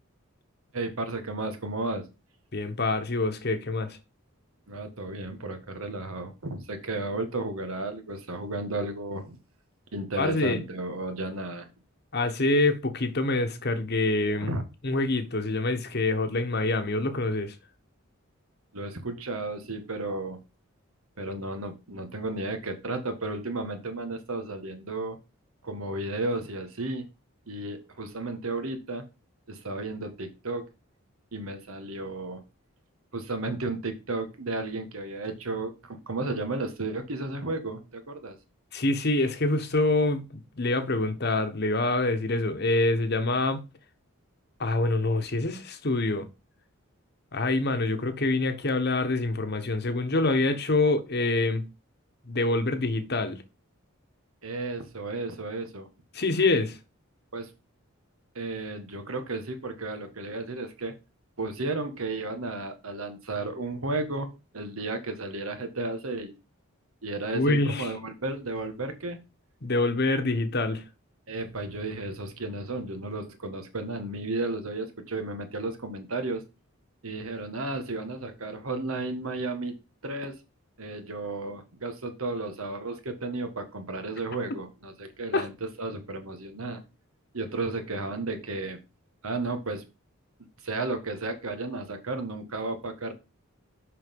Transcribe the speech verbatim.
Hey, parce, ¿qué más? ¿Cómo vas? Bien, parce, ¿y vos qué, qué más? Ah, todo bien, por acá relajado. ¿Sé que ha vuelto a jugar a algo? ¿Está jugando algo Parce, interesante o ya nada? hace poquito me descargué un jueguito, se llama dizque Hotline Miami, ¿vos lo conoces? Lo he escuchado, sí, pero, pero no, no, no tengo ni idea de qué trata, pero últimamente me han estado saliendo como videos y así, y justamente ahorita estaba viendo TikTok y me salió justamente un TikTok de alguien que había hecho, ¿cómo cómo se llama el estudio que hizo ese juego? ¿Te acuerdas? Sí, sí, es que justo le iba a preguntar, le iba a decir eso. Eh, se llama... Ah, bueno, no, si es ese estudio. Ay, mano, yo creo que vine aquí a hablar de desinformación. Según yo lo había hecho eh, Devolver Digital. Eso, eso, eso. Sí, sí es. Pues eh, yo creo que sí, porque a lo que le iba a decir es que pusieron que iban a, a lanzar un juego el día que saliera G T A seis y era ese Uy, como devolver, devolver qué. Devolver Digital. Epa, y yo dije, ¿esos quiénes son? Yo no los conozco en, nada, en mi vida, los había escuchado y me metí a los comentarios y dijeron, ah, si van a sacar Hotline Miami tres, eh, yo gasto todos los ahorros que he tenido para comprar ese juego. No sé qué, la gente estaba súper emocionada y otros se quejaban de que, ah, no, pues sea lo que sea que vayan a sacar, nunca va a pagar,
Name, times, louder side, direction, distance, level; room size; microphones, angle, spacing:
voice 1, 0.7-2.0 4.7-9.4 9.9-11.7 14.3-14.6 18.7-20.4 21.2-25.2 25.6-27.1 27.5-29.0 29.5-30.7 31.3-32.4 33.1-38.4 54.4-55.9 57.3-57.5 58.3-60.9 61.4-66.3 67.0-69.2 71.3-76.4 77.0-79.7 80.0-80.4 80.8-86.8 87.3-88.8 89.2-89.8 90.6-93.1, right 2 dB, 80° right, 1.6 m, -33 dB
voice 2, 2.5-4.0 10.2-10.6 12.1-14.6 14.8-17.5 38.7-43.6 44.6-46.3 47.3-51.7 52.3-53.4 56.1-56.8 67.3-67.9 69.6-70.8 85.3-85.5, left 2 dB, 50° left, 1.2 m, -26 dB
6.7 x 5.7 x 5.4 m
head